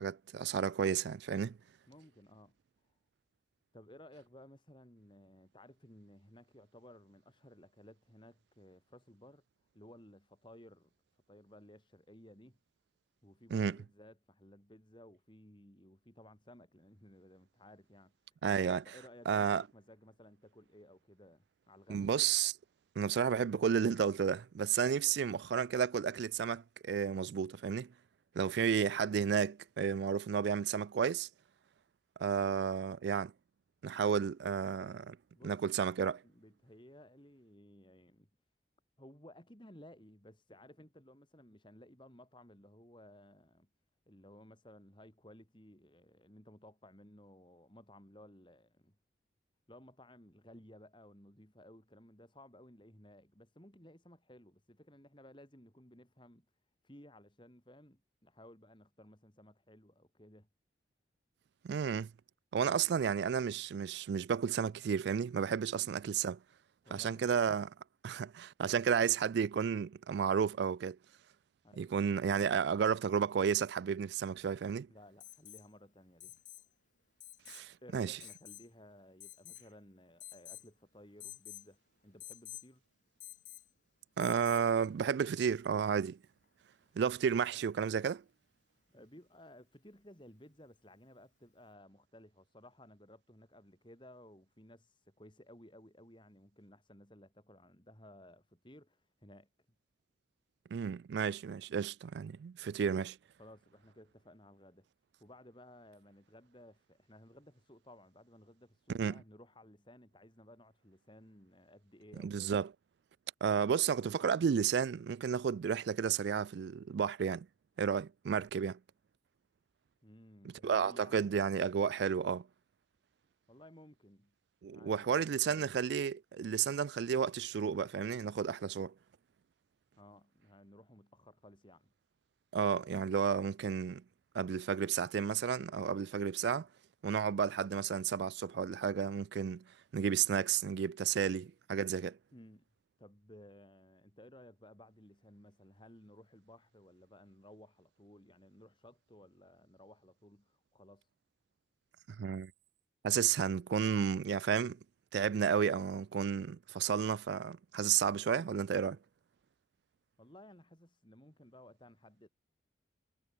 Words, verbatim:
حاجات اسعارها كويسة يعني، فاهمني؟ ممكن اه. طب ايه رأيك بقى مثلا، آه، انت عارف ان هناك يعتبر من اشهر الاكلات هناك آه، في راس البر، اللي هو الفطاير. الفطاير بقى اللي هي الشرقية دي. وفي برضه امم. بيتزات، محلات بيتزا، وفي وفي طبعا سمك لان ده انت عارف يعني. ايوه. ايه رأيك لو آه. جالك مزاج مثلا تاكل ايه او كده على الغدا؟ بص، انا بصراحة بحب كل اللي انت قلته ده، بس انا نفسي مؤخرا كده اكل اكلة سمك آه، مظبوطة، فاهمني؟ لو في حد هناك آه، معروف ان هو بيعمل سمك كويس، آه يعني نحاول آه بص، ناكل سمك، ايه رأيك؟ بيتهيألي يعني هو اكيد هنلاقي، بس عارف انت اللي هو مثلا مش هنلاقي بقى المطعم اللي هو اللي هو مثلا هاي كواليتي، اللي انت متوقع منه مطعم اللي هو ال- اللي هو المطاعم الغالية بقى والنظيفة قوي. الكلام من ده صعب قوي نلاقيه هناك، بس ممكن نلاقي سمك حلو. بس الفكرة ان احنا بقى لازم نكون بنفهم فيه علشان فاهم، نحاول بقى نختار مثلا سمك حلو او كده. امم. هو انا اصلا يعني انا مش مش مش باكل سمك كتير، فاهمني؟ ما بحبش اصلا اكل السمك، فعشان والله. كده عشان كده عايز حد يكون معروف او كده، ايوه. يكون يعني اجرب تجربة كويسة تحببني في السمك شوية، فاهمني؟ لا لا، خليها مرة تانية دي. ايه ماشي. رأيك نخليها يبقى مثلا آه، أكلة فطاير وبيتزا؟ انت بتحب الفطير؟ أه بحب الفطير، اه عادي، اللي هو فطير محشي وكلام زي كده. آه، بيبقى الفطير كده زي البيتزا، بس العجينة بقى بتبقى مختلفة. والصراحة أنا جربته هناك قبل كده، وفي ناس كويسة قوي قوي قوي يعني، ممكن من أحسن الناس اللي هتاكل عندها فطير هناك. امم. ماشي ماشي قشطة، يعني فطير ماشي. خلاص، يبقى احنا كده اتفقنا على الغدا. وبعد بقى ما نتغدى في... احنا هنتغدى في السوق طبعا. بعد ما نتغدى في السوق بقى امم. نروح على اللسان. انت عايزنا بقى نقعد في اللسان آه، قد ايه او كده؟ بالظبط. أه بص، انا كنت بفكر قبل اللسان ممكن ناخد رحلة كده سريعة في البحر يعني، ايه رأيك؟ مركب يعني، امم بتبقى جميلة. اعتقد يعني اجواء حلوة، اه. والله ممكن. عادي وحوار نروح اللسان آه، نخليه، اللسان ده نخليه وقت الشروق بقى، فاهمني؟ ناخد احلى صور. اه هنروحوا متأخر خالص يعني. اه يعني اللي هو ممكن قبل الفجر بساعتين مثلا او قبل الفجر بساعة، ونقعد بقى لحد مثلا سبعة الصبح ولا حاجة. ممكن نجيب سناكس، نجيب تسالي، حاجات زي كده. امم طب آه، انت ايه رأيك بقى بعد اللسان مثلا؟ هل نروح البحر ولا بقى نروح على طول؟ يعني نروح شط ولا نروح على طول وخلاص؟ مم. حاسس هنكون يعني فاهم تعبنا قوي، او نكون فصلنا، فحاسس صعب شوية، ولا انت ايه رأيك؟ والله انا حاسس ان ممكن بقى وقتها نحدد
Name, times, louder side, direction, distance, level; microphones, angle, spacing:
voice 1, 0.0-1.6 13.5-13.7 18.4-18.8 19.3-19.6 21.9-22.5 23.0-27.9 28.4-31.3 32.2-33.3 33.8-35.2 35.4-36.2 61.6-62.1 62.5-66.4 66.9-67.7 68.0-71.0 71.8-74.9 77.5-78.2 84.2-86.2 87.0-88.2 100.7-103.2 108.9-109.1 112.2-112.7 113.4-117.5 117.8-118.8 120.4-122.4 124.6-128.9 132.5-134.0 134.3-136.7 137.0-139.6 139.9-142.2 152.2-152.5 153.0-154.8 155.1-159.0, right 7 dB, 60° right, 0.3 m, -32 dB
voice 2, 1.9-2.6 3.7-9.4 9.7-10.9 11.3-12.6 13.2-18.4 18.9-22.1 35.3-35.7 36.2-38.3 39.0-43.7 44.1-49.0 49.7-56.5 56.8-60.5 65.7-66.0 66.8-67.4 71.6-72.0 74.9-76.4 77.8-81.8 82.0-82.8 88.9-99.5 103.4-104.9 105.2-112.5 120.0-121.4 123.5-124.3 124.7-125.7 130.0-131.9 142.3-142.7 143.0-151.1 160.2-162.3, left 1 dB, 25° left, 5.8 m, -58 dB
Alarm, 75.2-75.7 76.2-76.7 77.2-77.7 78.2-78.7 79.2-79.7 80.2-80.7 81.2-81.7 82.2-82.7 83.2-83.7 84.2-84.7 86.4-86.5, left 13 dB, 40° left, 2.1 m, -50 dB
head